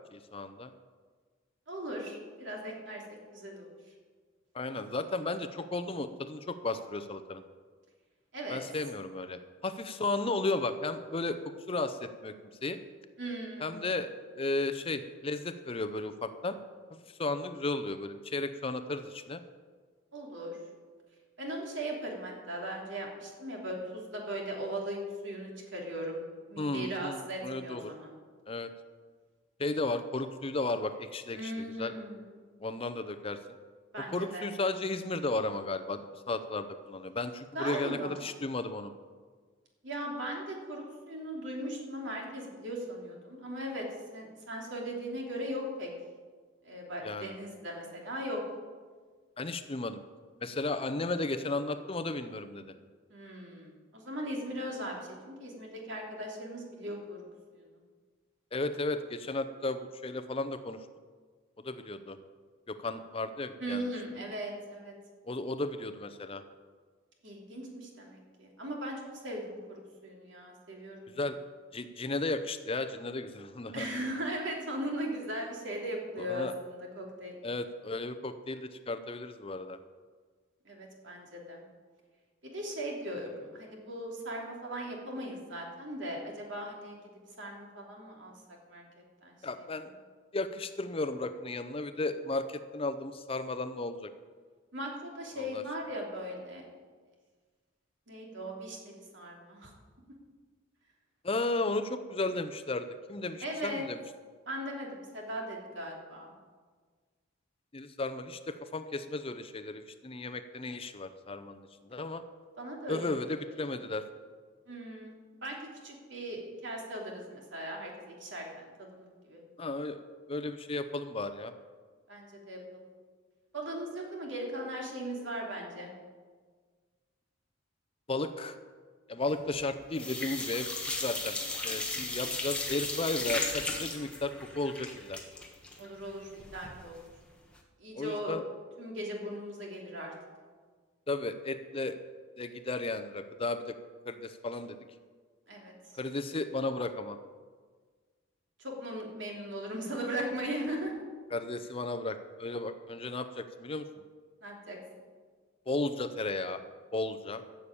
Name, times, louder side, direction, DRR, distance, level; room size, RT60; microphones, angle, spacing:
voice 1, 0.1-0.7 4.5-7.4 8.5-11.4 11.7-12.3 12.6-12.8 13.6-14.1 14.4-16.6 16.9-19.4 26.6-27.9 28.5-28.7 29.6-31.9 32.6-33.4 34.1-36.0 36.3-38.9 47.0-47.3 49.4-50.0 50.4-52.7 58.5-60.8 61.6-62.2 62.7-63.9 65.2-66.4 71.1-71.4 71.7-73.9 76.3-76.5 77.4-79.8 89.4-89.9 90.3-94.1 95.3-95.6 101.2-104.0 107.7-112.2 112.9-114.0 119.6-121.5 128.1-128.6 129.1-131.4 131.6-135.2 137.9-138.4 141.1-142.0 142.4-143.8 144.1-144.8 146.0-147.2 151.3-153.9 155.7-156.6 156.9-157.4, left 2 dB, 30° left, 10 dB, 0.6 m, -34 dB
voice 2, 1.7-3.7 8.3-8.6 13.2-13.7 20.1-20.6 21.4-26.2 26.5-28.1 31.3-32.3 33.9-34.5 37.5-38.2 39.8-43.9 44.1-45.9 46.6-48.4 53.1-57.2 57.5-57.7 63.6-64.9 67.2-71.2 73.7-77.4 80.6-81.6 82.4-87.0 87.4-89.7 94.7-96.7 98.1-99.7 103.4-103.9 104.5-106.3 112.6-113.2 114.7-115.6 115.8-119.4 122.1-122.8 123.5-125.9 135.8-137.0 137.8-138.3 138.8-140.1 145.5-146.0 148.6-151.0 154.4-154.8, right 1 dB, 65° right, 0 dB, 3.1 m, -38 dB
sound 1, 129.3-129.7 129.9-136.8 137.1-137.2 137.6-137.7, left 2 dB, 5° left, 1.4 m, -36 dB
14.0 x 7.0 x 8.7 m, 1.5 s
head